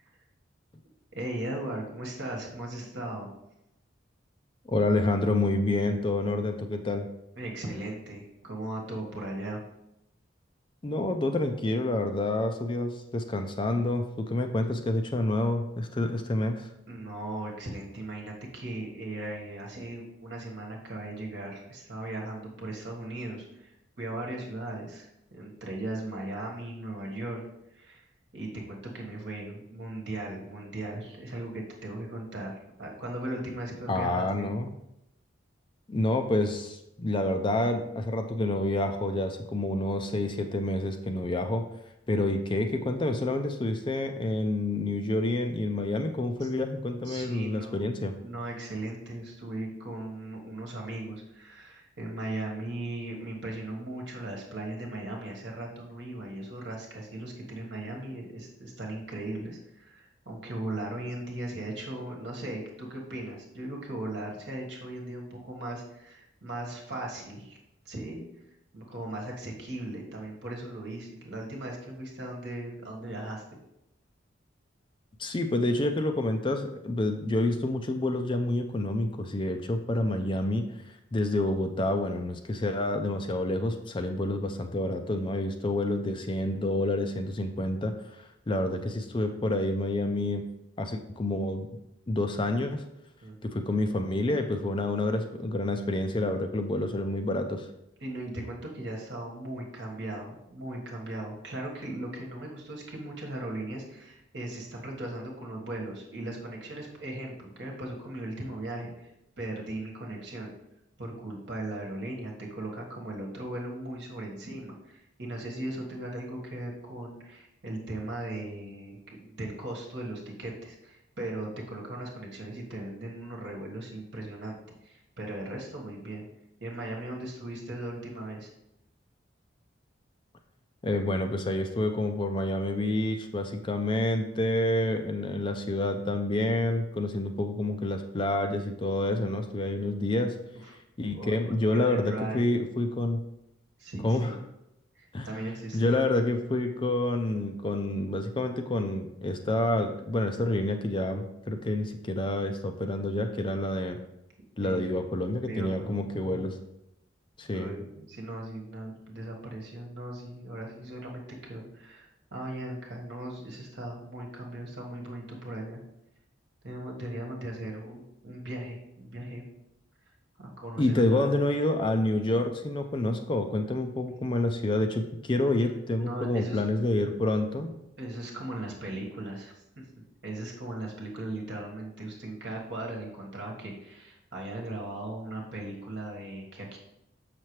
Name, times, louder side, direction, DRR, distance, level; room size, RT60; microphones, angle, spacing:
voice 1, 1.1-3.3 7.4-9.6 16.9-27.4 27.7-28.0 28.3-34.5 46.4-46.5 47.0-47.8 48.2-67.6 67.8-68.2 68.7-73.6 84.5-84.9 93.2-93.5 98.0-109.1 109.4-110.5 111.0-124.6 124.8-126.3 126.6-128.5 141.1-141.3 141.6-142.5 143.8-144.3 144.9-146.0 154.6-154.9 155.5-156.4 157.5-165.8 166.6-169.4 170.4-171.4 176.0-176.8 178.0-179.5 180.2-186.8, right 1 dB, 60° right, -1 dB, 1.5 m, -38 dB
voice 2, 4.6-7.1 10.8-16.7 33.9-34.7 35.9-48.1 75.2-90.4 90.8-91.7 92.1-92.8 93.4-97.7 130.8-143.2 144.0-144.4 145.1-145.3 145.7-154.0 154.6-156.6 157.4-157.7 170.8-177.7, left 1 dB, 25° left, 6 dB, 0.4 m, -28 dB
6.6 x 5.9 x 3.2 m, 0.84 s
head